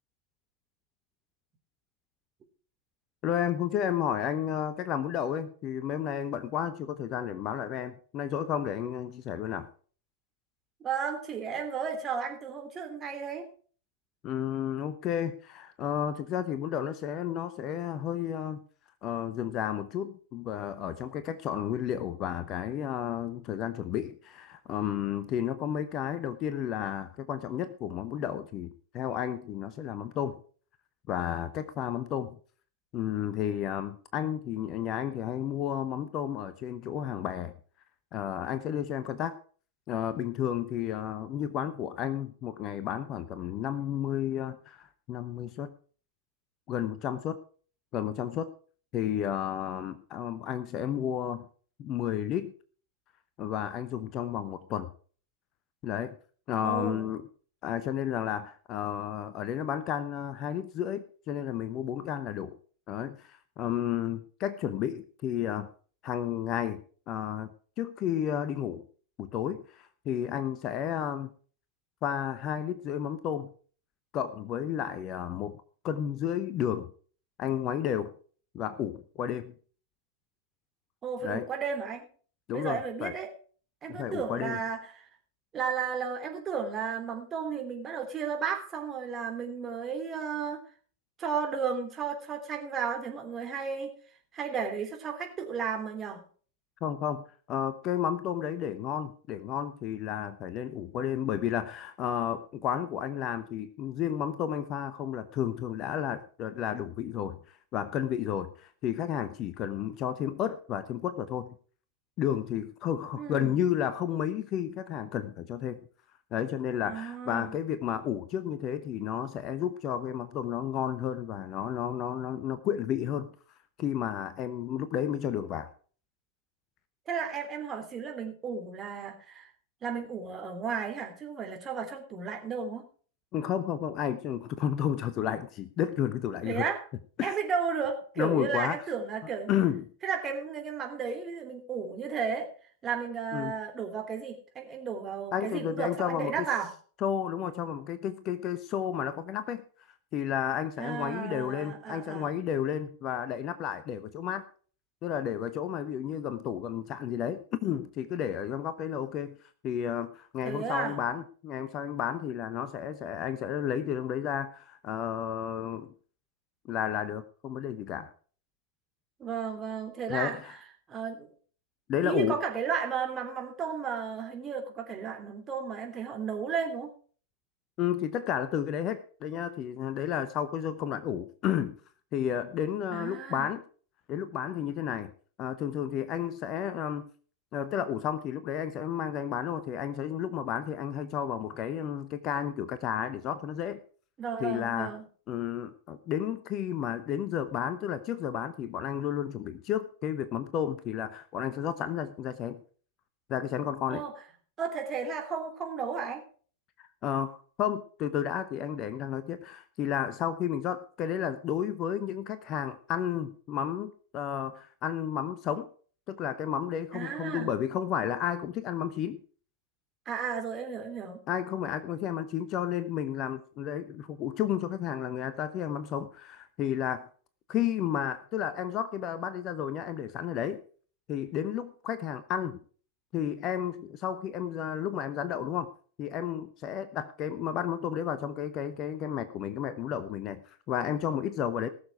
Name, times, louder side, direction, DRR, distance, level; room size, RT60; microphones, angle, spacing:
voice 1, 3.2-9.7 14.2-18.6 19.0-30.4 31.1-32.4 32.9-37.5 38.1-39.4 39.9-45.7 46.7-47.4 47.9-48.5 48.9-51.4 51.8-52.5 53.4-54.9 55.8-56.2 56.5-57.2 57.6-62.6 62.9-65.7 66.0-66.8 67.1-67.5 67.8-68.8 69.2-71.3 72.0-73.5 74.1-75.6 75.8-76.9 77.4-78.1 78.5-79.5 81.2-81.4 82.5-83.1 83.9-84.6 96.8-107.4 107.7-111.5 112.2-115.8 116.3-123.3 123.8-125.7 133.3-136.6 137.2-137.3 138.2-138.8 139.5-139.9 143.3-143.5 145.3-146.3 147.0-149.6 150.1-154.5 155.0-159.4 159.6-165.9 166.6-168.1 170.1-170.4 171.9-172.4 177.8-181.8 182.1-183.6 184.1-185.1 185.4-187.1 187.5-193.8 194.4-194.9 195.3-202.6 203.3-204.0 206.8-215.7 216.1-219.2 221.3-227.1 227.5-230.6 231.1-232.6 233.1-235.7 236.0-240.4 240.7-241.7, left 10 dB, 35° left, 13 dB, 0.9 m, -32 dB
voice 2, 10.8-13.5 56.6-57.1 81.0-82.1 82.5-83.3 83.8-85.1 85.5-90.6 91.2-93.9 94.3-96.2 113.2-113.6 116.9-117.5 127.1-129.5 129.8-132.9 136.4-136.8 137.2-139.5 140.0-142.5 142.8-146.7 150.8-152.3 160.4-161.0 169.2-170.4 170.9-171.3 172.0-176.9 182.9-183.5 194.2-195.0 203.9-204.1 204.6-206.2 216.9-217.5 220.0-221.2, right 6 dB, 25° right, 3 dB, 3.1 m, -34 dB
19.0 x 7.0 x 4.7 m, 0.42 s
figure-of-eight pair, 90°, 0 cm